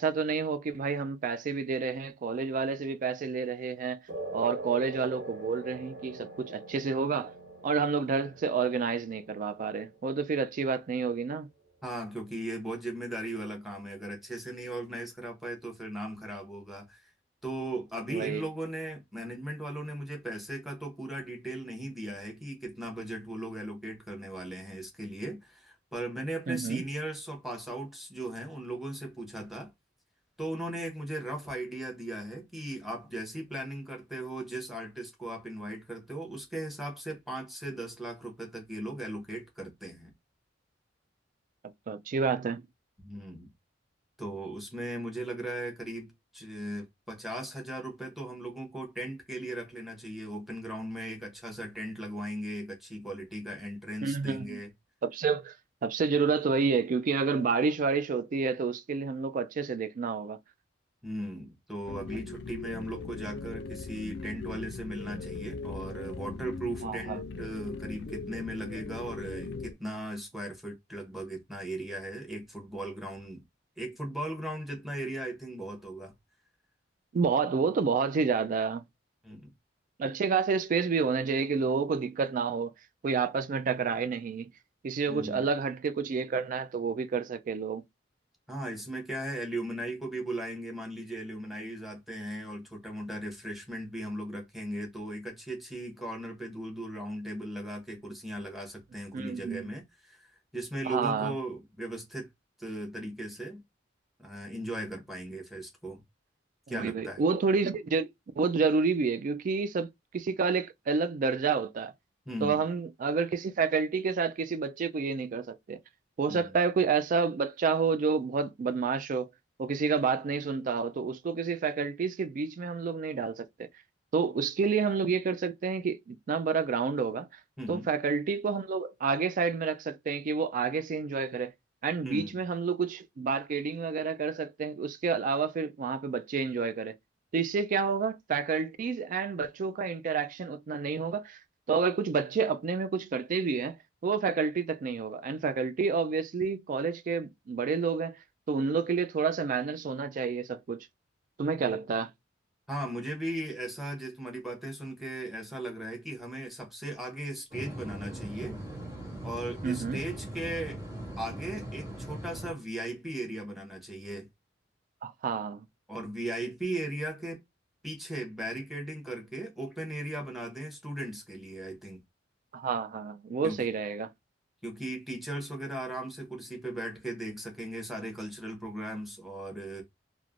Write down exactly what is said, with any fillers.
ऐसा तो नहीं हो कि भाई हम पैसे भी दे रहे हैं, कॉलेज वाले से भी पैसे ले रहे हैं, और कॉलेज वालों को बोल रहे हैं कि सब कुछ अच्छे से होगा, और हम लोग ढंग से ऑर्गेनाइज नहीं करवा पा रहे, वो तो फिर अच्छी बात नहीं होगी ना। हाँ, क्योंकि ये बहुत जिम्मेदारी वाला काम है, अगर अच्छे से नहीं ऑर्गेनाइज करा पाए तो फिर नाम खराब होगा। तो अभी इन वही। लोगों ने, मैनेजमेंट वालों ने मुझे पैसे का तो पूरा डिटेल नहीं दिया है कि कितना बजट वो लोग एलोकेट करने वाले हैं इसके लिए। पर मैंने अपने हम्म। सीनियर्स और पास आउट्स जो हैं उन लोगों से पूछा था, तो उन्होंने एक मुझे रफ आइडिया दिया है कि आप जैसी प्लानिंग करते हो, जिस आर्टिस्ट को आप इनवाइट करते हो, उसके हिसाब से पाँच से दस लाख रुपए तक ये लोग एलोकेट करते हैं। अब तो अच्छी बात है। हम्म। तो उसमें मुझे लग रहा है करीब पचास हजार रुपए तो हम लोगों को टेंट के लिए रख लेना चाहिए। ओपन ग्राउंड में एक अच्छा सा टेंट लगवाएंगे, एक अच्छी क्वालिटी का एंट्रेंस हम्म हम्म। देंगे। सबसे सबसे जरूरत वही है, क्योंकि अगर बारिश वारिश होती है तो उसके लिए हम लोग को अच्छे से देखना होगा। हम्म। तो अगली छुट्टी में हम लोग को जाकर किसी टेंट वाले से मिलना चाहिए, और वाटर प्रूफ हाँ हाँ। टेंट करीब कितने में लगेगा, और कितना स्क्वायर फीट, लगभग इतना एरिया है, एक फुटबॉल ग्राउंड, एक फुटबॉल ग्राउंड जितना एरिया आई थिंक बहुत होगा। बहुत, वो तो बहुत ही ज्यादा है। हम्म। अच्छे खासे स्पेस भी होने चाहिए कि लोगों को दिक्कत ना हो, कोई आपस में टकराए नहीं, किसी को कुछ हम्म। अलग हटके कुछ ये करना है तो वो भी कर सके लोग। हाँ, इसमें क्या है, एल्यूमनाई को भी बुलाएंगे, मान लीजिए एल्यूमनाइज आते हैं, और छोटा मोटा रिफ्रेशमेंट भी हम लोग रखेंगे, तो एक अच्छी अच्छी कॉर्नर पे दूर दूर राउंड टेबल लगा के कुर्सियां लगा सकते हैं खुली हम्म जगह हम्म। में, जिसमें लोगों को हाँ। व्यवस्थित तरीके से इंजॉय कर पाएंगे फेस्ट को। क्या वही वही, लगता है? वो थोड़ी सी ज, वो जरूरी भी है, क्योंकि सब किसी का एक अलग दर्जा होता है। तो हम्म। हम अगर किसी फैकल्टी के साथ किसी बच्चे को ये नहीं कर सकते। हो हम्म। सकता है कोई ऐसा बच्चा हो जो बहुत बदमाश हो, वो किसी का बात नहीं सुनता हो, तो उसको किसी फैकल्टीज के बीच में हम लोग नहीं डाल सकते। तो उसके लिए हम लोग ये कर सकते हैं कि इतना बड़ा ग्राउंड होगा, तो हम्म। फैकल्टी को हम लोग आगे साइड में रख सकते हैं कि वो आगे से एंजॉय करे, एंड बीच हम्म। में हम लोग कुछ बारकेडिंग वगैरह कर सकते हैं, उसके अलावा फिर वहां पे बच्चे एंजॉय करें। तो इससे क्या होगा, फैकल्टीज एंड बच्चों का इंटरेक्शन उतना नहीं होगा। तो अगर कुछ बच्चे अपने में कुछ करते भी हैं तो वो फैकल्टी तक नहीं होगा, एंड फैकल्टी ऑब्वियसली कॉलेज के बड़े लोग हैं, तो उन लोग के लिए थोड़ा सा मैनर्स होना चाहिए सब कुछ। तुम्हें क्या लगता है? हाँ, मुझे भी ऐसा, जो तुम्हारी बातें सुन के ऐसा लग रहा है कि हमें सबसे आगे स्टेज बनाना चाहिए, और हम्म। स्टेज के आगे एक छोटा सा वीआईपी एरिया बनाना चाहिए, हाँ। और वीआईपी एरिया के पीछे बैरिकेडिंग करके ओपन एरिया बना दें स्टूडेंट्स के लिए, आई थिंक। हाँ हाँ, वो सही रहेगा। क्योंकि टीचर्स वगैरह आराम से कुर्सी पे बैठ के देख सकेंगे सारे कल्चरल प्रोग्राम्स, और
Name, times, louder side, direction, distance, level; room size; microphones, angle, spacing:
voice 1, 0.0-4.0 4.3-7.3 7.6-11.5 18.1-18.4 26.5-26.8 41.9-42.6 54.0-54.6 55.0-55.5 55.8-60.4 66.8-67.2 77.1-78.8 80.0-82.7 83.0-84.5 84.8-87.8 99.1-99.7 100.9-101.3 106.7-108.1 108.4-111.9 112.4-115.8 116.2-119.3 119.6-123.7 124.1-127.3 127.7-131.5 131.8-136.9 137.3-141.4 141.7-143.8 144.0-148.2 148.5-150.9 151.4-152.1 159.6-160.0 165.0-165.7 172.5-174.1, right 5 dB, 45° right, 0.3 m, -29 dB
sound 1, 4.1-11.1, right 2 dB, 65° right, 1.3 m, -43 dB
voice 2, 11.8-17.1 17.4-29.7 30.4-40.1 43.0-43.5 44.2-54.7 61.0-73.4 73.8-76.1 79.2-79.5 85.1-85.5 88.5-102.3 102.6-103.6 104.2-106.0 106.7-107.2 112.3-112.6 116.3-116.5 127.6-127.9 132.0-132.4 152.7-158.6 159.2-160.8 161.2-164.3 165.9-167.4 167.8-172.0 173.4-173.6 174.6-179.8, right 1 dB, ahead, 0.9 m, -38 dB
sound 2, 61.9-69.7, left 4 dB, 65° left, 0.4 m, -39 dB
sound 3, 157.5-162.5, right 1 dB, 20° right, 1.4 m, -40 dB
3.1 x 2.1 x 2.4 m
head